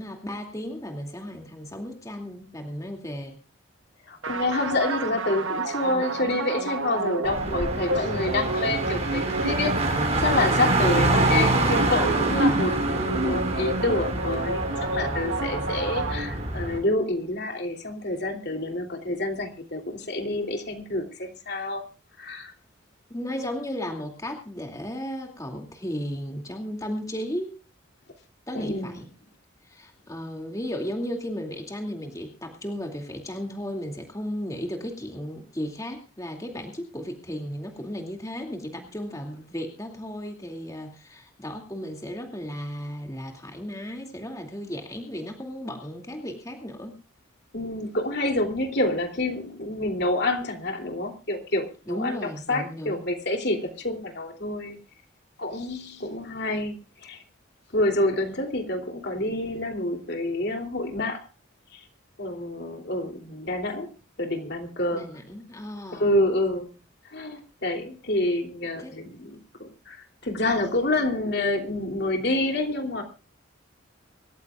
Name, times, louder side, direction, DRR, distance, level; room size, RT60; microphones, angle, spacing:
voice 1, 0.0-3.4 23.1-27.6 28.5-29.1 29.7-46.9 51.9-53.1 64.9-66.1 68.8-68.9, equal, 15° left, 3 dB, 2.4 m, -35 dB
voice 2, 4.1-21.9 22.2-22.5 28.5-28.9 47.5-54.8 55.4-57.2 57.7-61.2 61.7-61.8 62.2-63.9 64.2-65.1 65.9-66.7 67.0-73.0, left 2 dB, 50° left, 3 dB, 3.0 m, -28 dB
sound 1, 4.2-16.8, right 2 dB, 70° right, 1.3 m, -29 dB
Car, 7.2-16.8, right 2 dB, 30° right, 5.0 m, -26 dB
25.5 x 14.5 x 2.4 m, 0.31 s
head